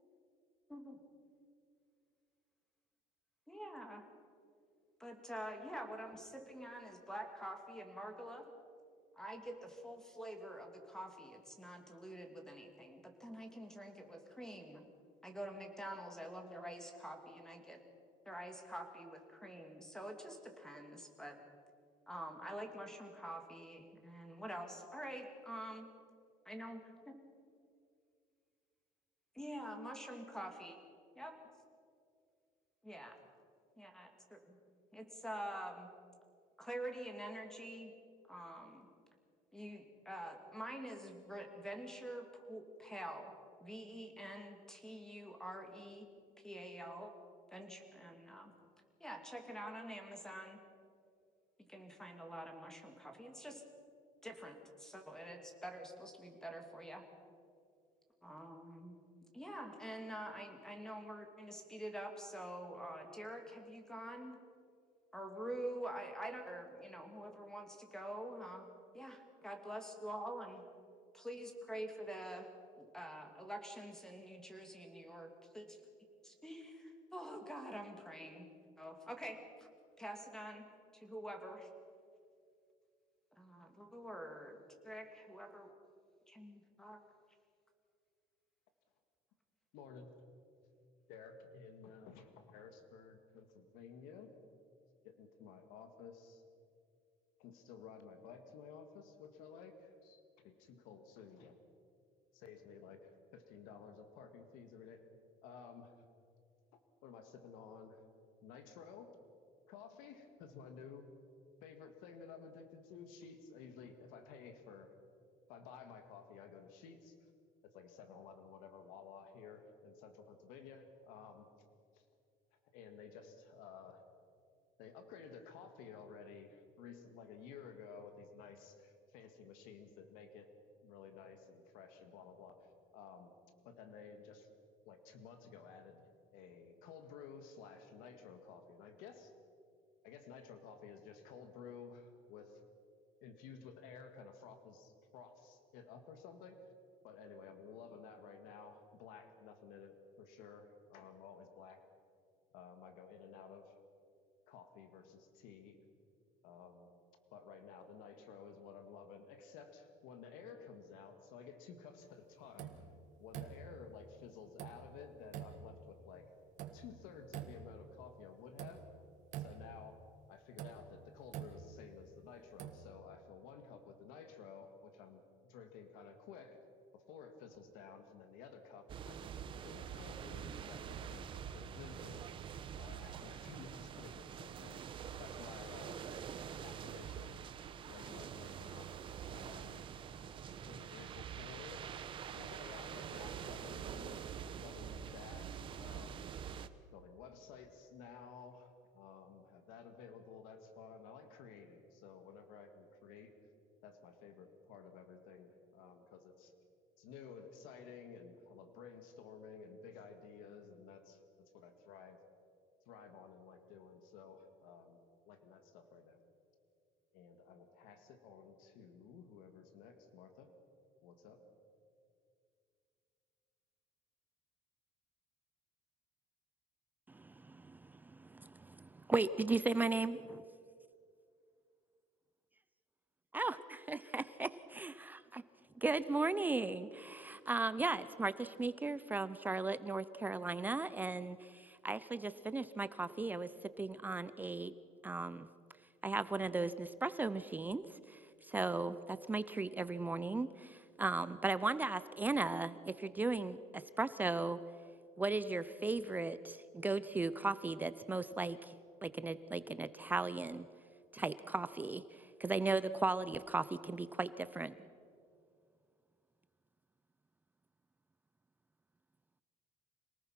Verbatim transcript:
Mhm. Yeah. But uh, yeah, what I'm sipping on is black coffee and Margola. I get the full flavor of the coffee. It's not diluted with anything, but then I can drink it with cream. I go to McDonald's. I love their iced coffee, and I get their iced coffee with cream. So it just depends. But um, I like mushroom coffee. And what else? All right. Um, I know. Yeah, mushroom coffee. Yep. Yeah. Yeah. It's it's um, clarity and energy. Um, You, uh, mine is v- Venture P- Pal, V E N T U R E P A L, Venture, and um, yeah, check it out on Amazon. You can find a lot of mushroom coffee. It's just different, so and it's better. It's supposed to be better for you. Um, yeah, and uh, I I know we're going to speed it up. So, uh, Derek, have you gone? Or Rue? I I don't. Or, you know, whoever wants to go. Uh, yeah. God bless you all, and please pray for the uh, elections in New Jersey and New York. Please, please. Oh God, I'm praying. Oh, okay, pass it on to whoever, uh, Rue or Derek, whoever can talk. Morning, Derek in uh, Harrisburg, Pennsylvania. Getting to my office. Can still ride my bike to my office, which I like. Be too cold soon, but saves me like fifteen dollars of parking fees every day. Um, what am I sipping on? Nitro coffee is my new favorite thing that I'm addicted to. Sheets. I usually, if I pay for, if I buy my coffee, I go to Sheets. It's like a seven eleven or whatever, Wawa here in central Pennsylvania. Um, and they just, uh, they upgraded their coffee already recent, like a year ago, with these nice fancy machines that make it really nice and fresh and blah, blah, blah. Um, but then they just like two months ago added a cold brew slash nitro coffee. And I guess, I guess nitro coffee is just cold brew with infused with air, kind of froths, froths it up or something. But anyway, I'm loving that right now. Black, nothing in it for sure. Um, always black. Um, I go in and out of coffee versus tea. Um, but right now the nitro is what I'm loving, except when the air comes out. So I get two cups at a time. When the air like fizzles out of it, then I'm left with like two thirds of the amount of coffee I would have. So now I figured out that the cold brew is the same as the nitro. So I fill one cup with the nitro, which I'm drinking kind of quick before it fizzles down, and then the other cup. Building websites now, um, have that available. That's fun. I like creating, so whenever I can create, that's my favorite part of everything, because um, it's it's new and exciting, and I love brainstorming and big ideas, and that's that's what I thrive thrive on and like doing. So um, liking that stuff right now. And I will pass it on to whoever's next. Martha, what's up? Wait, did you say my name? Oh, good morning. Um, yeah, it's Martha Schmeeker from Charlotte, North Carolina, and I actually just finished my coffee. I was sipping on a, um, I have one of those Nespresso machines, so that's my treat every morning. Um, but I wanted to ask Anna, if you're doing espresso, what is your favorite go-to coffee that's most like like an like an Italian type coffee? Because I know the quality of coffee can be quite different.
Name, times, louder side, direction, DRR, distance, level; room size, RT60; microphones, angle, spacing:
voice 1, 3.5-4.0 5.0-8.5 9.2-14.8 15.2-17.8 18.3-21.4 22.1-25.9 26.5-27.1 29.4-30.7 31.2-31.3 32.8-33.2 33.8-34.6 34.9-35.9 36.6-37.9 38.3-38.9 39.5-43.3 43.6-46.1 46.4-47.1 47.5-48.5 49.0-50.6 51.6-53.6 54.2-57.1 58.2-59.0 59.3-64.4 65.1-68.7 68.9-70.6 71.1-72.5 72.8-75.8 76.2-78.5 78.8-79.7 80.0-81.7 83.3-85.7 86.3-87.0, right 1 dB, 5° left, 4 dB, 2.6 m, -47 dB
voice 2, 89.7-90.1 91.1-94.3 95.0-96.4 97.4-101.6 102.3-105.0 105.4-106.1 107.0-108.0 108.4-109.2 109.7-111.0 111.6-114.9 115.5-117.3 117.6-121.5 121.9-122.1 122.7-124.0 124.8-130.5 130.8-132.7 132.9-133.3 133.6-134.5 134.9-136.0 136.3-139.3 140.0-142.6 143.2-146.6 147.0-151.8 152.5-153.7 154.5-155.8 156.4-156.9 157.3-162.9 163.2-166.3 166.7-168.8 169.4-170.0 170.3-176.6 176.9-182.3 182.8-186.0 186.5-187.4 187.9-188.9 189.3-189.8 190.5-196.3 196.5-203.3 203.8-206.5 207.0-211.2 211.5-212.2 212.9-215.0 215.3-216.2 217.1-220.5 221.0-221.4, left 6 dB, 85° left, 7 dB, 2.0 m, -54 dB
sound 1, 162.6-162.9 163.3-163.9 164.6-164.9 165.3-165.7 166.6-166.9 167.3-167.8 168.6-168.9 169.3-169.8 170.6-172.1 172.5-172.8, right 9 dB, 60° right, 1.8 m, -47 dB
sound 2, 178.9-196.7, right 8 dB, 40° right, 0.9 m, -46 dB
voice 3, 227.1-230.4 233.3-233.6 233.9-234.9 235.3-235.4 235.8-243.5 243.8-244.7 245.0-245.5 246.0-254.6 255.2-258.7 259.0-260.7 261.1-264.7, right 3 dB, 15° right, 14 dB, 0.5 m, -36 dB
27.0 x 19.0 x 5.9 m, 2.3 s
cardioid pair, 145°, 14 cm